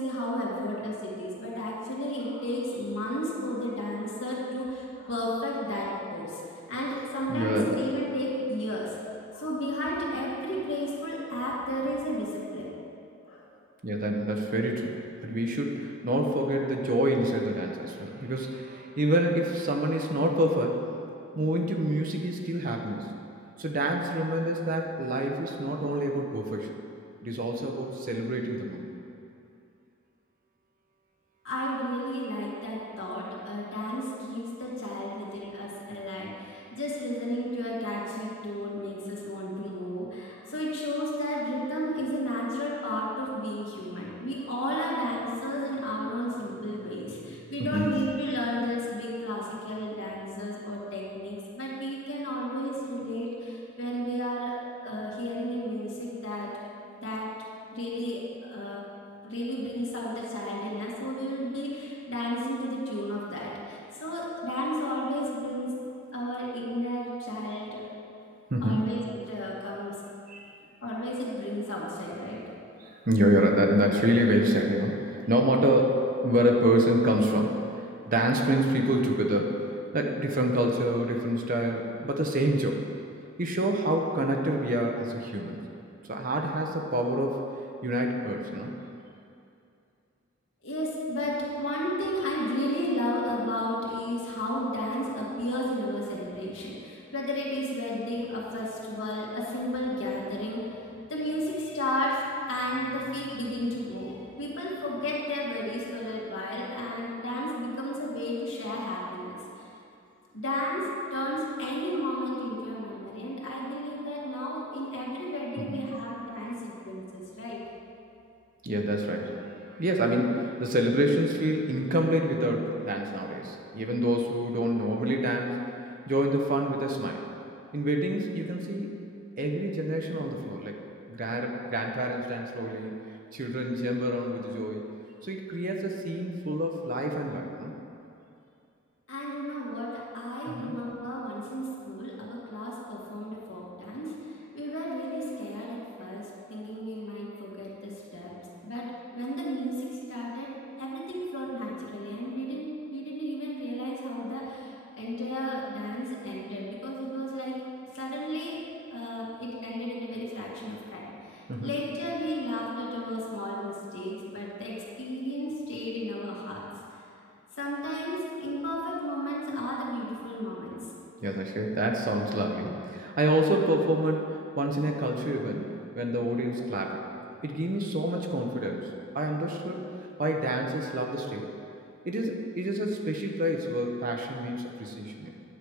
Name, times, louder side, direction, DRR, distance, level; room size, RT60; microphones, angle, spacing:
voice 1, 0.0-6.4 6.7-9.0 9.3-12.7 13.2-13.4 31.4-54.6 54.8-56.6 57.0-57.3 57.7-58.8 59.2-65.7 66.1-67.8 68.6-70.0 70.8-72.4 90.6-109.4 110.3-117.6 139.1-148.3 148.6-148.9 149.1-157.5 157.9-158.6 158.9-167.0 167.6-170.7, equal, 80° left, -4 dB, 2.1 m, -33 dB
voice 2, 7.3-7.8 13.8-15.0 15.2-20.8 21.3-23.1 23.6-26.7 27.2-28.9 47.6-48.0 68.5-68.9 70.3-70.5 72.8-77.6 78.1-79.6 79.9-82.8 83.4-85.6 86.1-87.4 87.8-88.7 115.7-115.8 118.6-125.6 126.1-127.2 127.7-128.9 129.4-130.8 131.1-132.9 133.3-134.9 135.2-137.7 140.5-140.7 161.5-161.7 171.2-175.7 176.0-179.9 180.2-181.5 182.0-185.3, right 1 dB, 45° right, 3 dB, 0.8 m, -27 dB
9.9 x 5.0 x 6.4 m, 2.5 s
head